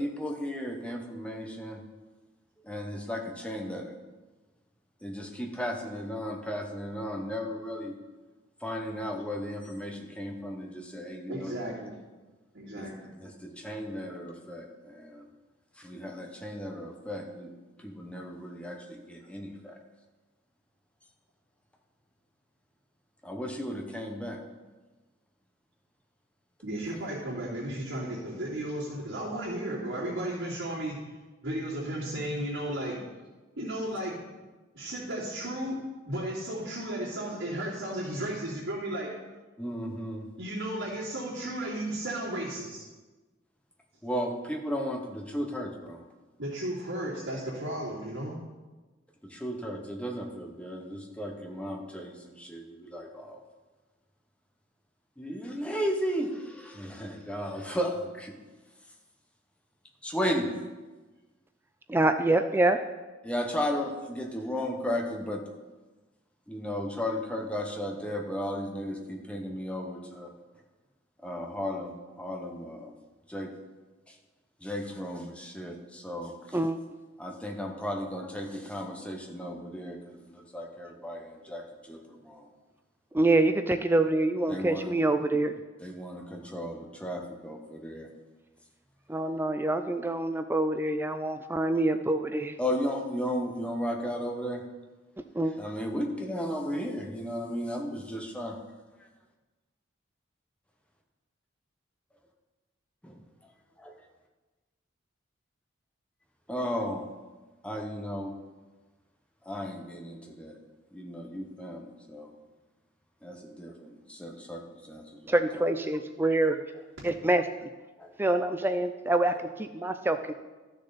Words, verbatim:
People hear information and it's like a chain letter. They just keep passing it on, passing it on, never really finding out where the information came from. They just say, hey, you know, exactly, exactly. It's, it's the chain letter effect, man. When you have that chain letter effect, people never really actually get any facts. I wish she would have came back. Yeah, she'll probably come back. Maybe she's trying to get the videos. Because I want to hear it, bro. Everybody's been showing me videos of him saying, you know, like, you know, like, shit that's true, but it's so true that it sounds, it hurts, sounds like he's racist. You feel me? Like, mm-hmm. you know, like it's so true that you sound racist. Well, people don't want the, the truth hurts, bro. The truth hurts. That's the problem, you know. The truth hurts. It doesn't feel good. Just like your mom tell you some shit, you be like, oh, you're lazy. God, fuck. Sweetie. Yeah. Yep. Yep. Yeah, I tried to get the room cracking, but, you know, Charlie Kirk got shot dead, but all these niggas keep pinging me over to uh, Harlem, Harlem, uh, Jake, Jake's room and shit. So mm-hmm. I think I'm probably going to take the conversation over there because it looks like everybody in Jackson Tripper room. Yeah, you can take it over there. You won't catch wanna, me over there. They want to control the traffic over there. Oh no, y'all can go on up over there. Y'all won't find me up over there. Oh, you don't, you don't, you don't rock out over there? Mm-mm. I mean, we can get down over here. You know what I mean? I was just trying. Oh, I, you know, I ain't getting into that. You know, you family, so that's a different set of circumstances. Certain places where it's messy. Feel what I'm saying? That way I can keep myself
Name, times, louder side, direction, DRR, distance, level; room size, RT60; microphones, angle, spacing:
voice 1, 0.0-1.8 2.6-3.9 5.0-7.9 8.6-11.5 12.8-12.9 13.2-15.3 15.8-17.5 17.8-19.8 23.2-24.4 39.6-40.3 44.0-46.0 49.2-53.4 55.2-58.4 60.0-60.5 63.2-65.4 66.5-70.3 71.2-72.9 73.3-73.5 74.1-74.2 74.6-76.6 77.2-82.5 84.5-84.9 85.8-88.1 92.6-94.6 95.6-98.6 103.0-103.2 103.8-104.0 106.5-107.1 107.6-108.3 109.4-110.6 110.9-112.3 113.2-115.3 118.0-118.1, equal, 5° left, 2 dB, 1.0 m, -35 dB
voice 2, 11.3-11.9 12.5-13.1 26.6-31.0 31.4-33.0 33.6-34.3 34.7-39.1 40.4-42.9 46.4-48.4, right 1 dB, 80° right, -11 dB, 3.0 m, -34 dB
voice 3, 61.9-62.8 76.5-76.8 83.1-85.5 89.1-92.5 95.3-95.5 115.3-116.6 117.0-117.7 118.2-120.3, right 2 dB, 10° right, 8 dB, 0.4 m, -26 dB
13.0 x 6.6 x 4.1 m, 1.2 s
head